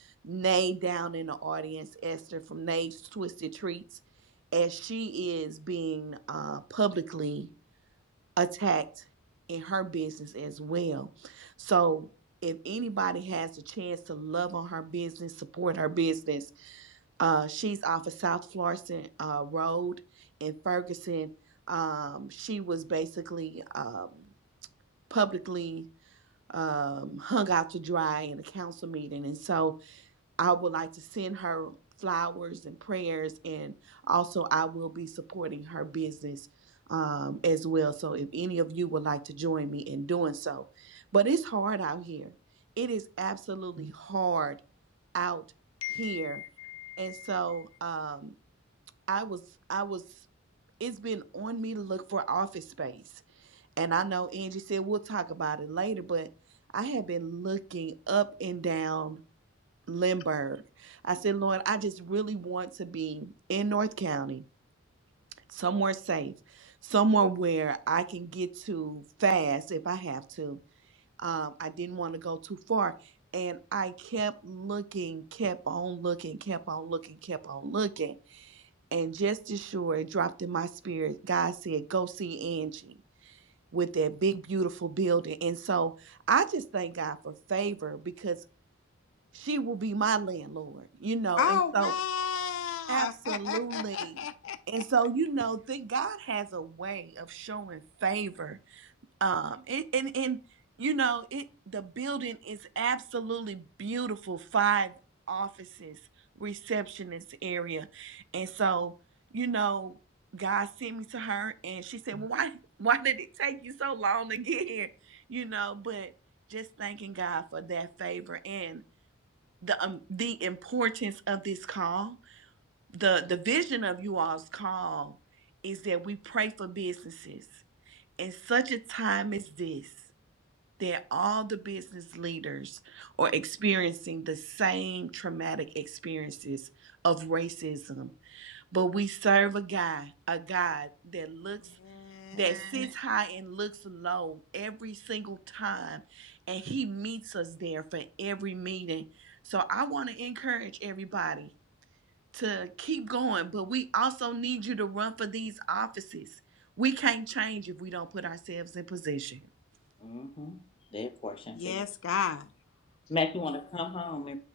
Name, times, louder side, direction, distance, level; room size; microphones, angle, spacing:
voice 1, 0.2-3.8 4.5-7.5 8.4-8.8 9.5-12.1 12.4-16.9 17.2-20.0 20.4-21.3 21.7-24.3 25.1-25.9 26.5-30.0 30.4-36.5 36.9-42.4 42.8-44.6 45.1-45.4 46.0-46.4 47.0-48.3 49.1-49.4 49.7-50.0 50.8-53.0 53.8-56.3 56.7-59.2 59.9-64.4 65.5-70.6 71.2-72.9 73.3-78.6 78.9-83.0 83.7-88.4 89.3-91.9 92.9-94.2 94.7-98.9 99.2-100.4 100.8-104.9 105.3-106.0 106.4-108.9 109.3-110.0 110.3-112.5 112.8-116.1 116.5-118.8 119.6-122.2 122.9-125.2 125.6-127.4 128.2-129.9 130.8-136.6 137.0-141.6 142.4-151.5 152.3-156.3 156.8-159.4, right 5 dB, 65° right, 0.5 m, -31 dB
voice 2, 45.8-47.6 91.4-94.8 141.8-142.5 161.6-162.5, left 7 dB, 80° left, 0.5 m, -33 dB
voice 3, 160.0-160.6 160.9-161.8 163.1-164.4, left 3 dB, 25° left, 0.7 m, -35 dB
7.6 x 5.7 x 3.6 m
head